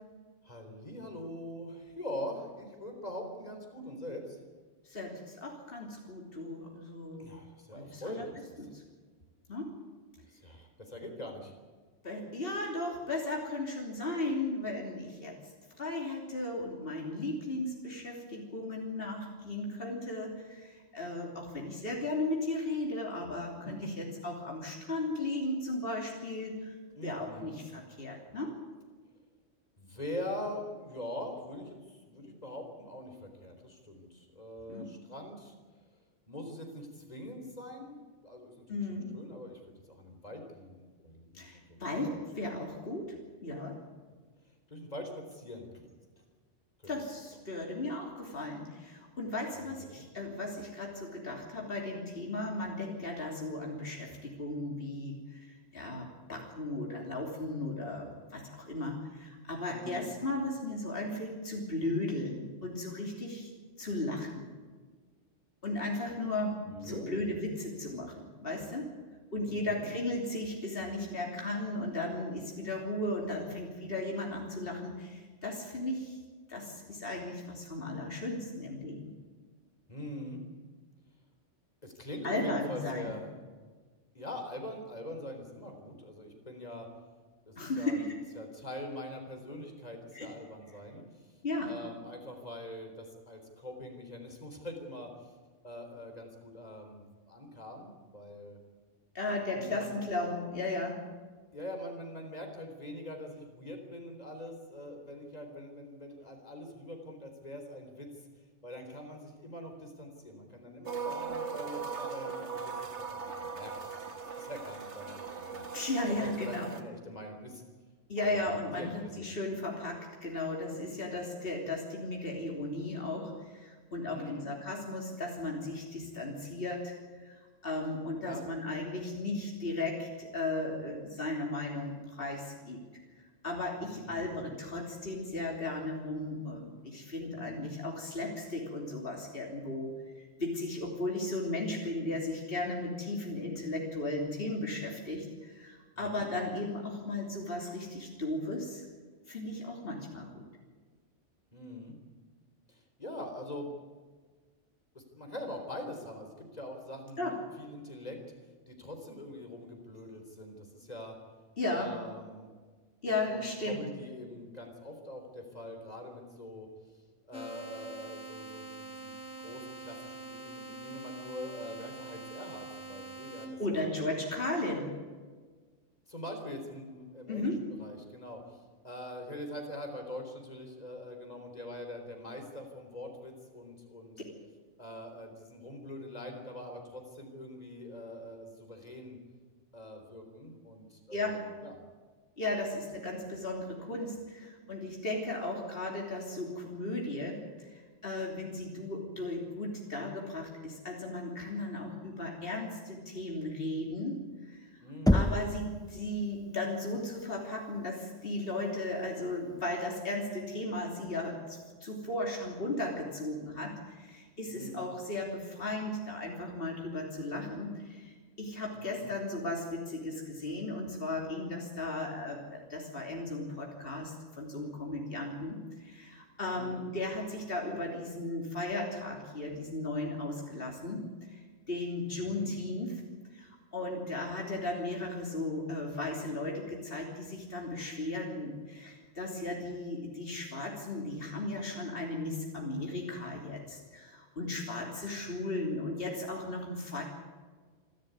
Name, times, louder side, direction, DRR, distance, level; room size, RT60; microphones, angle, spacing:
voice 1, 0.4-4.4 7.2-8.4 10.3-11.5 23.6-24.1 27.0-27.6 29.8-35.5 36.3-38.6 38.9-39.6 39.9-42.2 44.1-44.2 44.7-45.9 46.8-46.9 49.5-50.0 59.7-60.1 66.7-67.4 69.4-69.9 79.9-80.4 81.8-83.4 84.1-86.9 87.5-88.0 88.4-95.3 95.6-98.6 99.5-100.0 101.5-108.1 108.6-112.7 113.1-115.7 116.1-117.6 118.2-119.2 124.0-124.5 128.2-128.4 133.8-134.6 137.3-137.7 145.9-146.3 151.5-152.0 152.7-153.7 154.9-158.2 158.7-161.2 161.7-162.5 163.1-166.7 167.3-169.1 169.4-173.9 176.1-184.2 184.8-189.2 189.7-191.8 204.8-205.3 214.5-214.9 218.7-219.1 226.5-226.9 232.1-232.5, left 1 dB, 35° left, 4 dB, 4.0 m, -43 dB
voice 2, 4.9-7.4 7.7-8.3 8.6-8.8 9.5-9.7 12.0-15.5 15.8-26.8 27.0-28.5 34.7-34.9 38.7-39.1 41.3-43.1 43.4-43.8 46.9-63.5 63.8-64.5 65.6-68.9 69.3-76.2 76.5-79.1 82.2-83.1 87.6-88.2 90.1-90.3 91.4-91.7 99.2-101.0 115.7-116.7 118.1-132.8 133.4-139.9 140.2-148.8 149.3-150.4 157.2-157.4 161.6-161.9 163.0-163.8 173.6-174.9 177.3-177.6 191.1-191.4 192.4-204.2 204.4-204.8 205.1-231.0 231.3-231.4 231.7-233.0 233.3-247.0, left 2 dB, 50° left, 0 dB, 3.5 m, -36 dB
sound 1, 110.9-116.8, right 5 dB, 65° right, 2.1 m, -39 dB
sound 2, 167.3-173.5, right 2 dB, 90° left, 5.0 m, -45 dB
Knock, 205.1-205.7, left 1 dB, 5° left, 0.5 m, -25 dB
27.0 x 13.0 x 9.5 m, 1.5 s
omnidirectional pair, 1.2 m